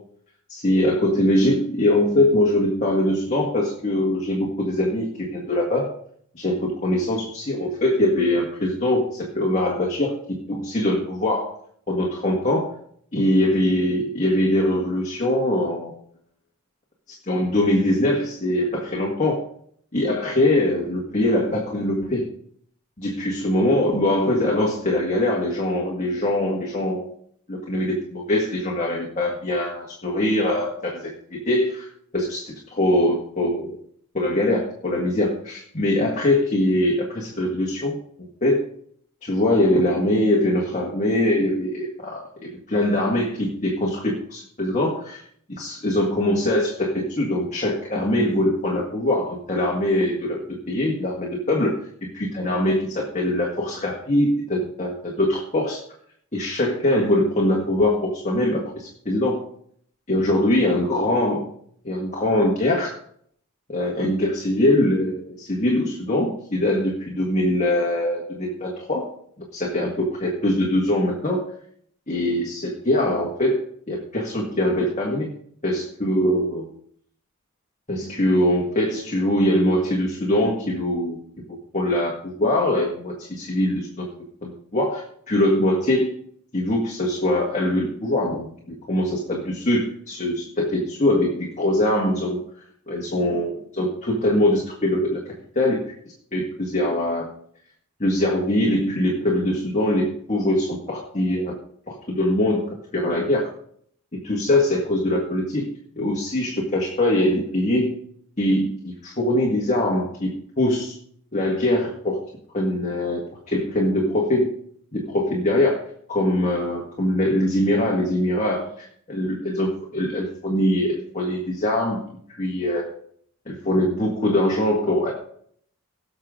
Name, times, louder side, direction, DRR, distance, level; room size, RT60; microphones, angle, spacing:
voice 1, 0.6-5.9 6.3-10.1 10.5-11.5 11.9-12.7 13.1-15.9 17.3-19.4 19.9-22.3 23.0-27.1 27.5-31.9 32.1-33.8 34.1-38.0 38.4-38.7 39.2-45.2 45.5-55.8 56.3-59.4 60.1-61.5 61.8-62.9 63.7-69.1 69.4-71.4 72.1-73.6 73.9-75.3 75.6-76.7 77.9-81.2 81.7-84.1 84.4-86.2 86.5-92.4 92.9-95.8 96.3-97.3 98.0-101.5 101.9-103.5 104.2-105.7 105.9-107.9 108.4-110.9 111.3-112.2 112.5-113.2 113.5-114.5 114.9-115.8 116.1-122.0 122.3-122.9 123.4-125.1, left 1 dB, 30° left, -3 dB, 1.9 m, -22 dB
18.0 x 6.7 x 3.8 m, 0.62 s
head